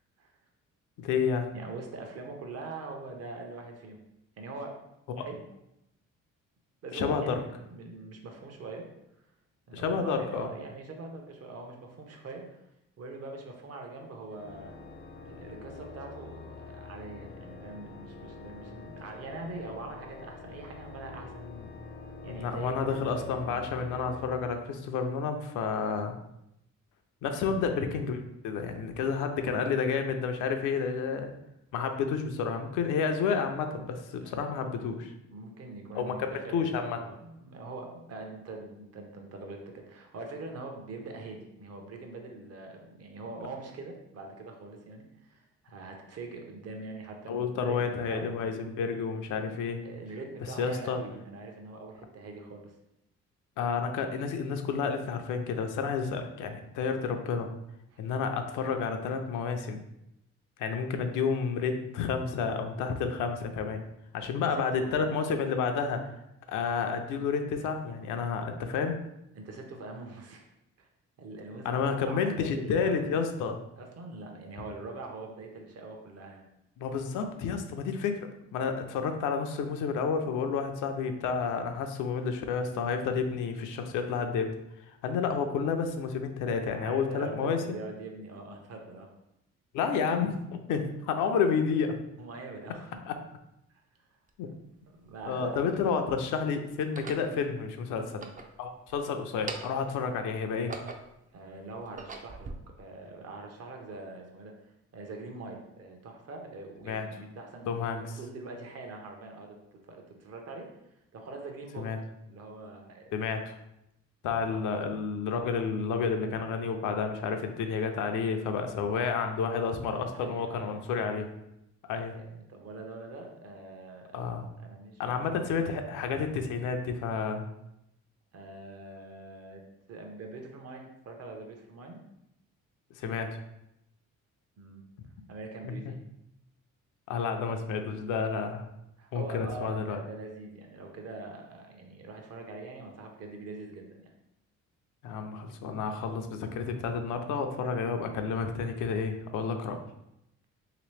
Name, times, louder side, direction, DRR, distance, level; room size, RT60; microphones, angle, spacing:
voice 1, 1.0-1.5 5.2-5.3 6.9-7.4 9.7-10.5 21.4-21.6 22.3-26.2 27.2-28.2 28.4-31.3 31.7-35.1 35.9-37.0 47.3-49.8 50.6-51.0 53.6-57.5 58.0-59.8 60.6-63.8 64.1-66.0 66.5-69.0 71.6-73.6 76.8-84.5 85.0-87.8 89.7-92.0 93.1-93.2 94.4-94.5 95.3-98.2 98.6-100.7 106.9-107.0 107.7-108.1 111.8-112.0 113.1-113.6 114.2-121.3 121.9-122.1 124.1-124.5 125.0-127.5 133.0-133.4 135.6-135.7 137.1-138.7 139.1-140.0 145.0-149.8, left 5 dB, 90° left, 6 dB, 0.5 m, -30 dB
voice 2, 1.5-4.0 4.4-4.8 5.2-5.4 6.8-8.9 9.7-12.6 13.0-14.7 15.2-21.6 22.2-23.6 27.5-27.6 34.2-34.5 35.3-48.3 49.8-52.7 56.0-56.2 57.9-58.0 64.3-65.1 69.3-70.5 70.8-70.9 71.2-73.0 73.8-76.5 86.5-89.1 92.2-93.0 94.4-94.5 95.0-95.7 98.0-98.3 101.3-104.5 104.9-107.7 107.9-109.6 109.9-110.8 111.1-111.9 112.2-113.2 114.5-114.6 120.1-121.0 122.1-124.3 124.6-125.5 128.3-129.6 129.9-132.0 134.6-134.8 135.3-136.0 139.0-144.1, right 3 dB, 55° right, 2 dB, 0.8 m, -43 dB
Organ, 14.3-25.2, left 4 dB, 35° left, 0.4 m, -46 dB
sound 1, 94.3-94.4 95.2-96.0 96.8-97.3 98.0-99.0 99.3-99.9 100.4-101.2 101.7-102.5, right 3 dB, 30° right, 0.4 m, -42 dB
2.9 x 2.9 x 3.2 m, 0.84 s
cardioid pair, 90°, 30 cm